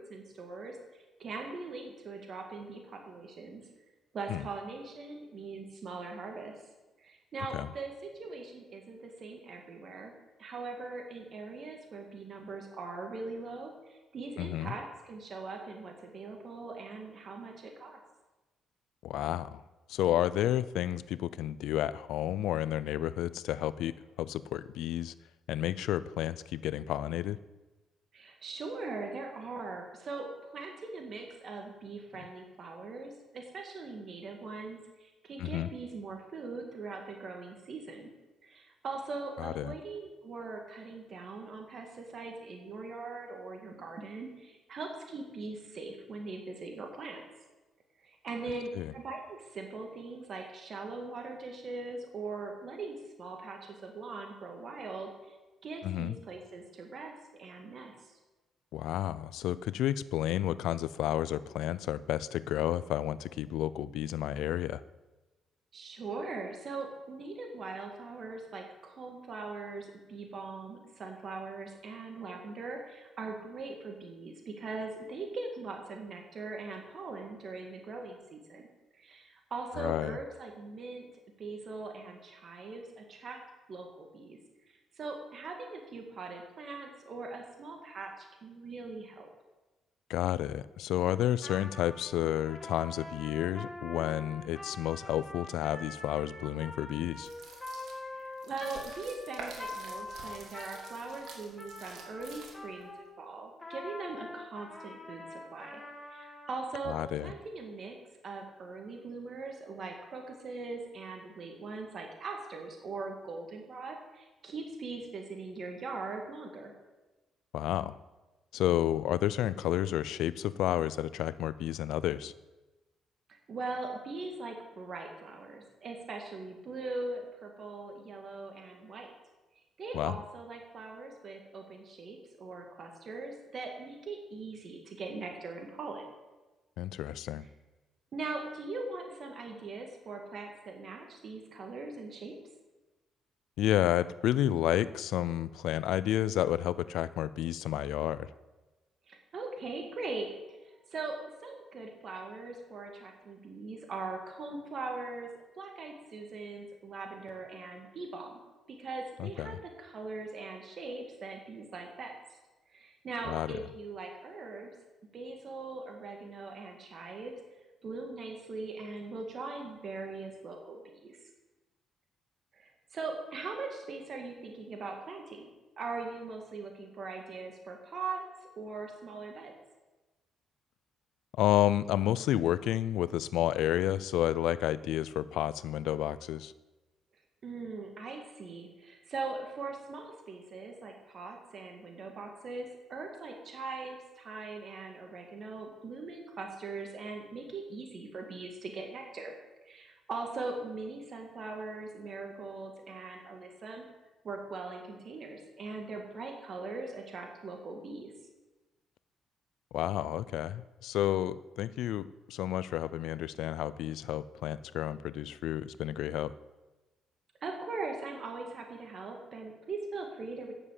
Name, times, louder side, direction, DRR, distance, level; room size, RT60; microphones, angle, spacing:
voice 1, 0.0-3.6 4.1-6.6 7.0-10.1 10.4-18.0 28.1-38.1 38.4-47.2 48.0-55.4 55.6-58.2 65.7-78.7 78.9-81.1 81.4-83.4 83.7-84.4 84.7-89.3 98.1-108.0 108.2-116.7 123.3-129.1 129.8-136.0 137.3-137.5 138.1-142.4 149.1-155.3 155.6-158.4 158.7-162.4 162.7-164.7 165.1-167.3 167.8-171.3 172.5-175.5 175.8-179.5 187.4-199.3 199.6-203.8 204.2-208.1 217.4-220.5, right 3 dB, 55° right, 2 dB, 2.0 m, -41 dB
voice 2, 14.4-14.7 19.0-19.6 19.9-25.1 25.5-27.4 35.4-35.7 39.4-39.7 48.8-48.9 55.8-56.2 58.7-64.8 79.8-80.2 90.1-97.3 106.9-107.3 117.5-118.0 118.5-122.3 129.9-130.1 136.8-137.5 143.6-148.3 159.2-159.6 163.3-163.5 181.4-186.5 209.7-216.3, left 12 dB, 85° left, 17 dB, 0.4 m, -31 dB
Trumpet, 91.4-103.1 103.6-106.6, left 2 dB, 20° left, 2.3 m, -45 dB
sound 1, 97.2-102.9, right 4 dB, 75° right, 2.5 m, -48 dB
9.9 x 7.2 x 8.4 m, 1.1 s
cardioid pair, 90°, 0 cm